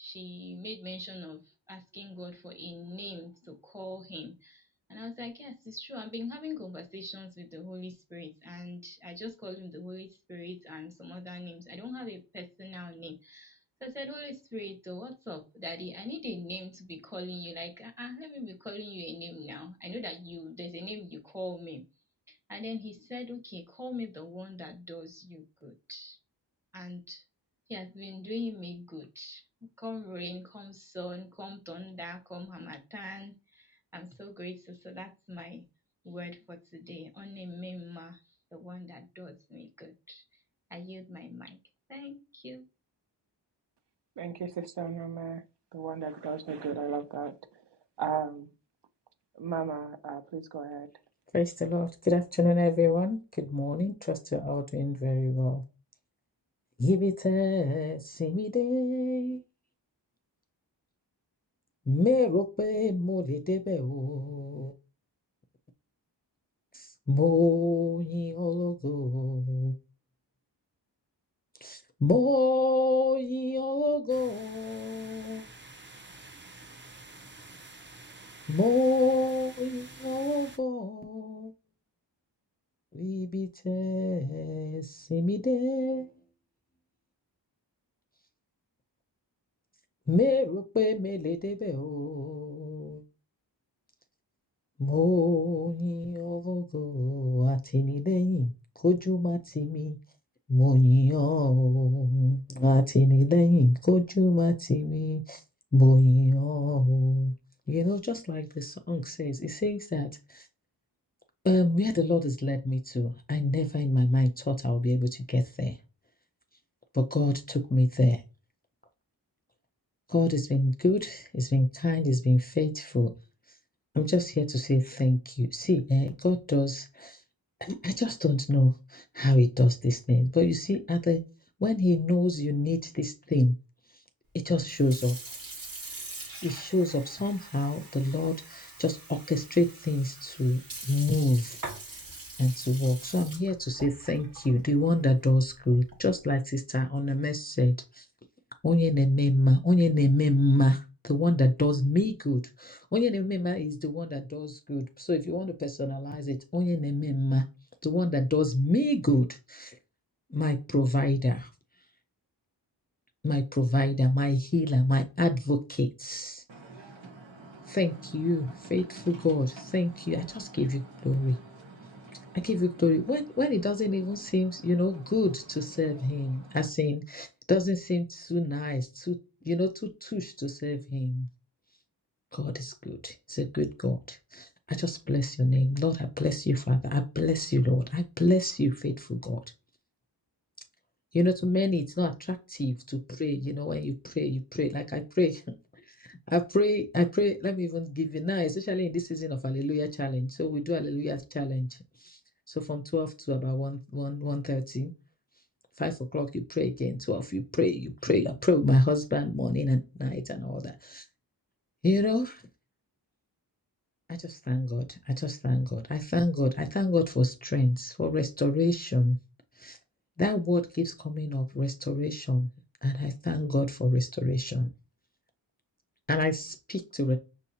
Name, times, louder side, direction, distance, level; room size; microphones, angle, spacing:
voice 1, 0.0-21.9 22.3-26.2 26.7-27.2 27.7-35.7 36.0-40.4 40.7-41.6 41.9-42.7, left 2 dB, 5° right, 1.0 m, -42 dB
voice 2, 44.2-45.4 45.7-47.4 48.0-48.5 49.3-50.9, right 6 dB, 70° right, 0.5 m, -35 dB
voice 3, 51.3-55.6 56.8-59.4 61.9-64.7 66.7-69.7 71.6-75.5 78.5-81.5 82.9-86.1 90.1-93.0 94.8-100.0 100.5-105.4 105.7-107.3 107.7-110.5 111.4-115.8 116.9-118.2 120.1-123.1 123.9-127.2 127.6-131.2 131.6-133.5 134.4-135.3 136.4-141.6 141.9-142.0 142.4-148.1 148.6-157.4 157.8-159.8 160.3-161.5 163.2-166.4 167.7-171.4 172.0-179.2 179.4-181.3 182.3-189.4 191.1-195.4 196.0-202.2 202.5-204.9 205.8-211.0 211.8-212.4 214.1-219.2 219.6-219.8 220.2-222.5 222.8-224.7 226.1-227.2, left 2 dB, 20° left, 0.4 m, -27 dB
sound 1, 74.1-80.6, right 2 dB, 25° right, 0.6 m, -49 dB
Sink (filling or washing) / Fill (with liquid), 134.6-146.1, right 2 dB, 50° right, 1.3 m, -44 dB
sound 2, 166.5-176.7, right 3 dB, 90° right, 1.1 m, -49 dB
6.2 x 2.8 x 2.7 m
wide cardioid pair, 95°, 44 cm